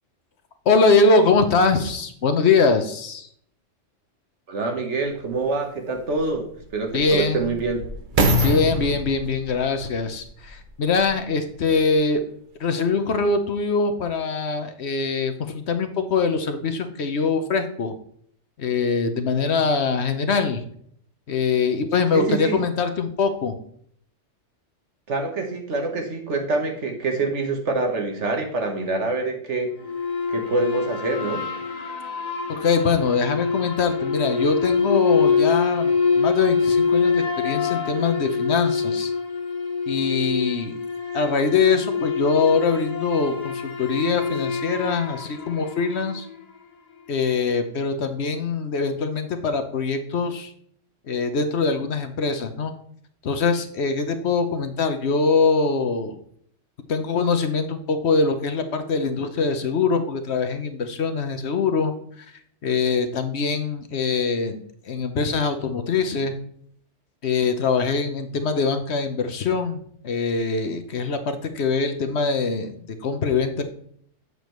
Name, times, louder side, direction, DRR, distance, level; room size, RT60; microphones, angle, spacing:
voice 1, 0.7-3.3 6.9-7.5 8.4-12.2 12.6-17.9 18.6-20.6 21.3-23.6 32.5-39.1 39.9-40.7 41.1-46.3 47.1-50.5 51.1-52.7 53.2-56.2 56.9-62.2 62.6-66.4 67.2-73.6, left 4 dB, 60° left, 8 dB, 1.1 m, -23 dB
voice 2, 4.5-7.8 22.1-22.7 25.1-29.8 30.3-31.5, right 3 dB, 65° right, 3 dB, 1.6 m, -26 dB
industrial skipbin hit reverb front, 5.2-5.3 6.0-11.3 11.9-12.0, equal, 45° right, 1.0 m, -26 dB
sound 1, 29.8-46.4, left 5 dB, 40° left, 0.8 m, -25 dB
8.1 x 6.8 x 3.1 m, 0.63 s
omnidirectional pair, 1.3 m